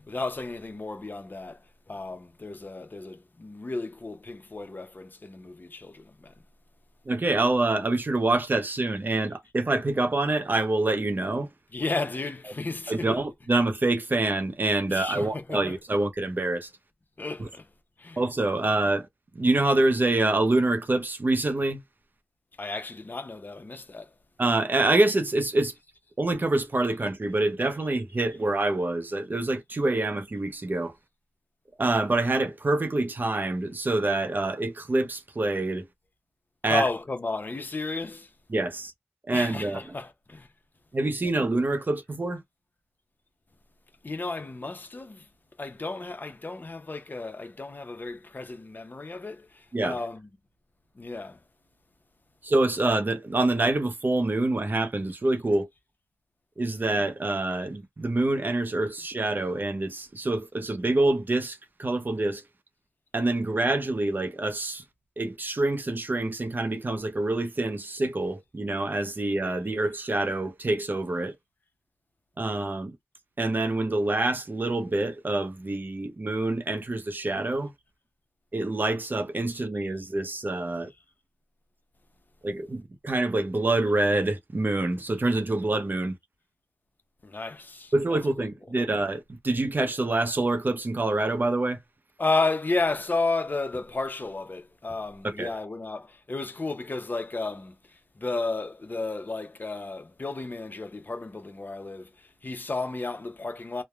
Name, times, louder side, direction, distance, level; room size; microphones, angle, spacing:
voice 1, 0.0-6.3 11.7-13.2 14.9-15.8 17.2-17.7 18.0-18.2 22.6-24.1 36.7-38.3 39.3-40.5 44.0-45.3 45.6-50.3 50.9-51.4 87.2-88.2 92.2-103.8, left 3 dB, 50° left, 0.6 m, -33 dB
voice 2, 7.1-11.5 12.9-16.7 17.4-17.5 18.2-19.1 19.3-21.8 24.4-25.7 26.2-30.9 31.8-35.9 36.6-36.8 38.5-38.9 39.3-39.8 40.9-42.4 49.7-50.0 52.4-55.7 56.6-62.4 63.1-64.8 65.2-71.3 72.4-73.0 73.4-77.7 78.5-80.9 82.4-86.1 87.9-91.8 95.2-95.5, right 2 dB, 50° right, 0.6 m, -26 dB
3.2 x 2.1 x 2.2 m
cardioid pair, 45°, 4 cm